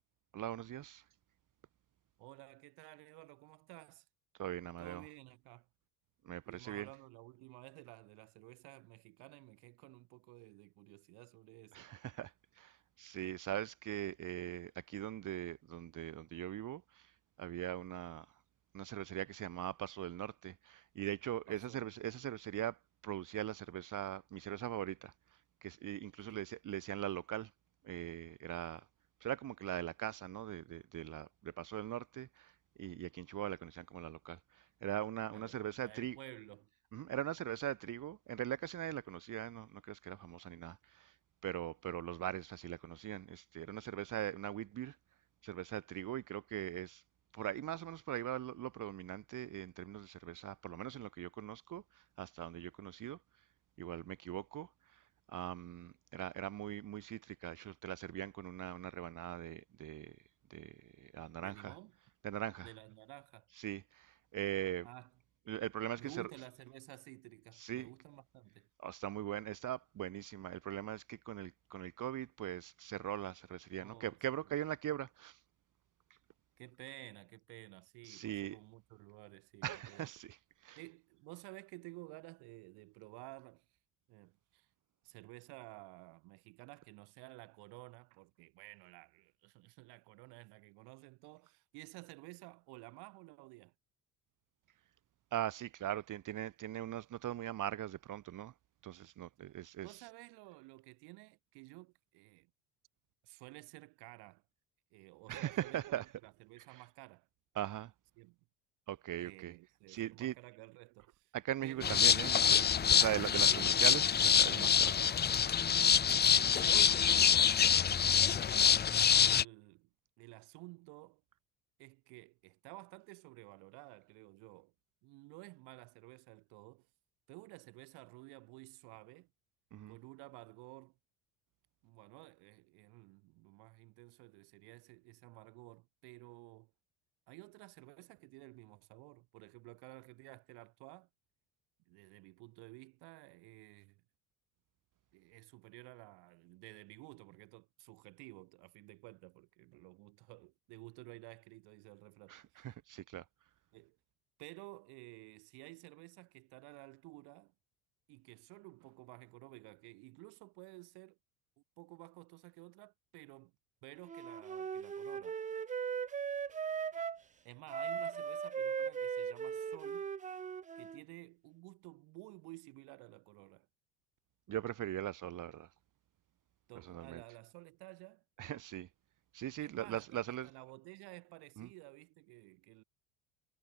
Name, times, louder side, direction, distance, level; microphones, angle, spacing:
voice 1, 0.3-1.0 4.4-5.0 6.3-6.9 11.7-12.3 12.6-12.7 13.0-16.8 17.4-18.3 18.7-22.8 23.0-25.1 25.6-27.5 27.8-28.8 29.2-32.5 32.8-34.4 34.8-36.2 36.9-40.8 41.4-44.9 45.4-47.0 47.3-51.8 52.2-53.2 53.8-54.7 55.3-60.1 60.5-60.7 61.0-61.7 62.2-62.7 63.6-63.8 64.3-64.9 65.5-66.1 67.6-67.9 68.8-75.3 78.1-78.6 79.6-80.4 80.6-80.8 95.3-98.5 98.8-99.9 105.3-106.0 107.6-107.9 108.9-109.5 109.9-110.3 111.3-115.1 129.7-129.9 152.3-153.2 174.5-175.7 176.9-177.2 178.4-178.9 179.3-180.5 181.6-181.7, right 12 dB, 50° right, 2.1 m, -41 dB
voice 2, 2.2-4.1 4.6-5.7 6.5-11.9 21.5-21.9 26.3-26.5 35.3-36.7 61.4-62.0 62.6-63.5 64.8-65.1 66.0-68.7 73.8-74.2 74.5-74.6 76.6-80.1 80.8-83.7 84.1-84.7 85.0-93.7 99.8-102.5 103.2-104.4 104.9-107.3 108.2-108.4 109.2-111.3 111.6-111.9 113.0-113.1 113.5-113.9 116.1-119.9 120.2-121.2 121.8-124.7 125.0-126.9 127.3-129.3 129.9-131.0 131.8-136.7 137.3-141.1 141.9-144.0 145.1-152.7 153.7-154.0 154.4-157.5 158.1-161.2 161.8-163.5 163.8-165.4 167.4-170.1 170.8-173.7 176.7-178.2 179.6-182.8, right 25 dB, 70° right, 6.0 m, -54 dB
sound 1, 111.8-119.4, left 7 dB, 25° left, 0.8 m, -26 dB
Wind instrument woodwind instrument, 164.0-167.2 167.7-171.0, right 7 dB, 20° right, 0.5 m, -38 dB
hypercardioid pair, 80°, 40 cm